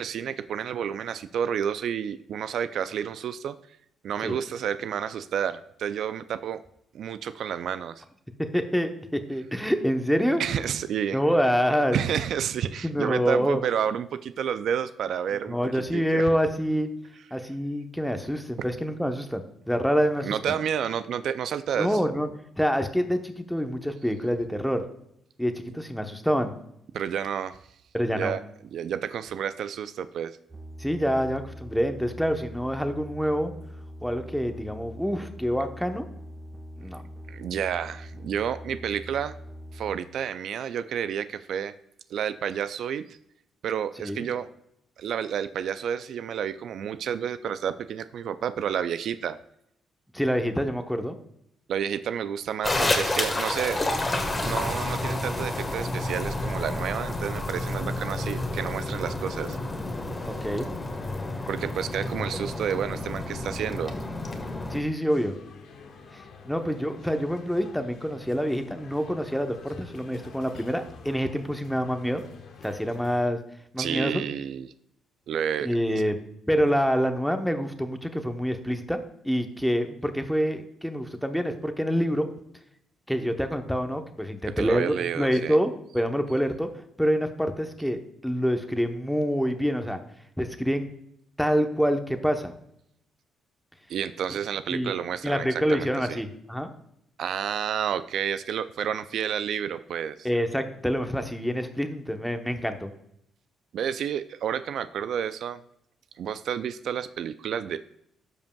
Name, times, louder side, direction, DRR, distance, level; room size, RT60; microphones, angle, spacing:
voice 1, 0.0-3.6 4.0-6.6 6.9-8.0 10.4-11.2 11.9-16.3 20.2-22.0 26.9-27.6 28.1-28.4 28.7-30.3 37.3-39.3 39.7-41.7 42.1-43.2 43.6-44.5 45.0-49.4 51.7-53.8 54.4-59.6 61.5-63.9 73.8-74.7 75.3-76.0 84.6-85.6 93.9-96.2 97.2-100.3 103.7-105.6 106.2-107.8, right 8 dB, 70° right, 12 dB, 0.3 m, -30 dB
voice 2, 8.4-10.4 11.1-12.0 12.8-13.6 15.5-16.9 17.3-20.6 21.8-22.3 22.6-24.8 25.4-26.6 27.9-28.4 30.8-33.5 34.0-36.1 36.8-37.0 44.0-44.3 50.1-51.2 60.2-60.7 64.7-65.4 66.1-72.2 72.6-73.4 73.7-74.2 75.6-76.2 76.5-79.0 79.2-82.3 83.1-90.0 90.4-90.9 91.4-92.5 94.7-94.9 95.2-96.7 100.2-102.9, equal, ahead, 6 dB, 0.8 m, -26 dB
sound 1, 30.5-40.0, equal, 20° right, 1.3 m, -43 dB
sound 2, 52.6-64.8, left 2 dB, 20° left, 1.3 m, -30 dB
sound 3, 65.0-73.3, left 5 dB, 75° left, 1.2 m, -48 dB
12.5 x 5.2 x 2.3 m, 0.75 s
cardioid pair, 90°, 0 cm